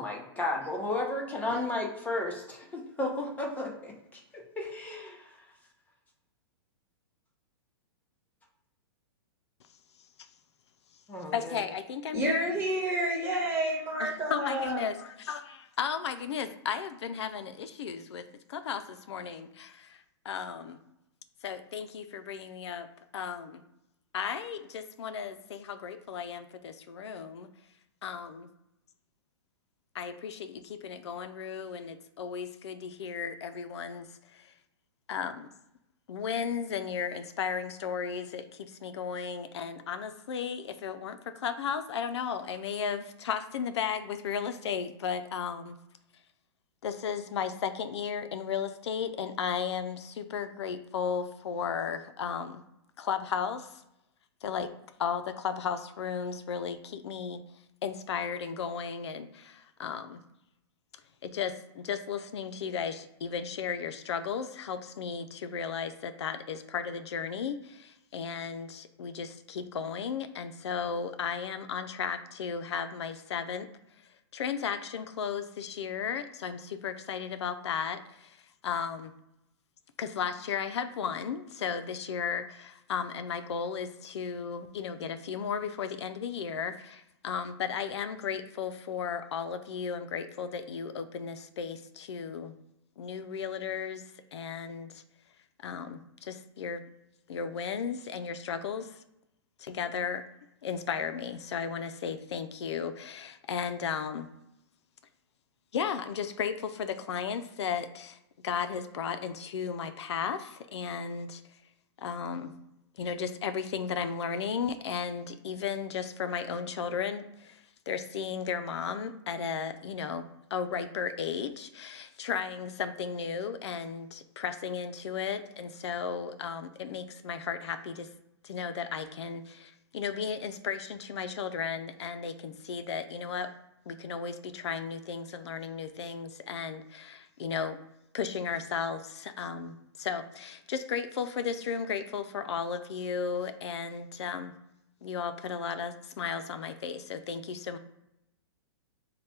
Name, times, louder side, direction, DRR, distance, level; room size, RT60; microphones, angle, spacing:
voice 1, 0.0-5.3 11.1-11.6, left 2 dB, 10° left, 0 dB, 0.7 m, -34 dB
voice 2, 11.3-12.6 14.0-20.8 21.4-22.9 23.1-23.6 24.1-27.5 28.0-28.5 29.9-34.1 34.3-34.5 35.1-35.5 36.1-45.8 46.8-52.6 53.0-53.8 54.4-54.7 55.0-57.4 57.8-60.2 61.2-73.7 74.3-78.4 78.6-79.1 80.0-92.5 93.0-94.1 94.3-95.0 95.6-96.8 97.3-99.0 99.6-100.2 100.6-104.3 105.7-111.4 112.0-112.5 113.0-128.1 128.4-133.5 133.9-137.8 138.1-144.5 145.0-147.8, left 7 dB, 80° left, 10 dB, 0.4 m, -35 dB
voice 3, 12.1-14.9, right 1 dB, 15° right, -2 dB, 1.2 m, -30 dB
3.2 x 2.2 x 4.2 m, 0.85 s
hypercardioid pair, 140°, 14 cm